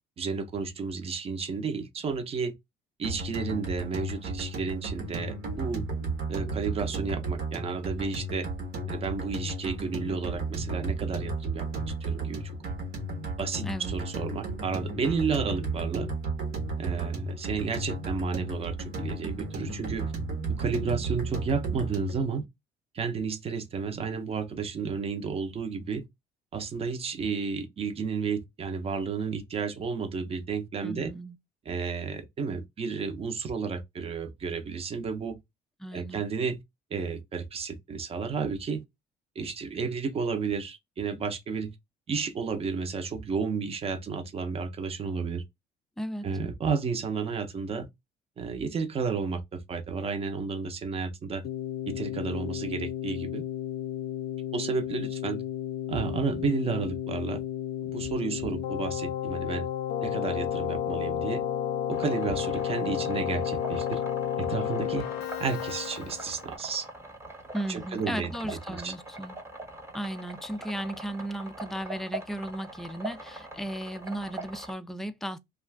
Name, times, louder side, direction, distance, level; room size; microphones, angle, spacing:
voice 1, 0.2-2.5 3.0-5.9 6.3-8.5 8.9-12.5 13.4-16.1 16.8-20.1 20.5-22.5 22.9-26.1 26.5-31.1 31.7-35.4 35.9-36.6 36.9-38.8 39.4-41.8 42.1-45.4 46.2-47.9 48.4-51.4 51.9-53.4 54.5-55.4 55.9-57.4 57.9-59.7 60.0-61.4 61.9-64.0 64.4-65.1 65.4-66.9 67.7-68.9, right 5 dB, 35° right, 0.6 m, -32 dB
sound 1, 3.0-22.2, right 3 dB, 75° right, 1.0 m, -34 dB
voice 2, 13.6-14.0 30.8-31.4 35.8-36.2 46.0-46.3 67.5-69.4 69.9-75.4, right 1 dB, ahead, 0.3 m, -35 dB
Keyboard (musical), 51.4-66.5, left 10 dB, 70° left, 0.4 m, -32 dB
sound 2, 61.9-74.7, right 2 dB, 15° right, 0.9 m, -42 dB
2.4 x 2.3 x 3.3 m
cardioid pair, 110°, 17 cm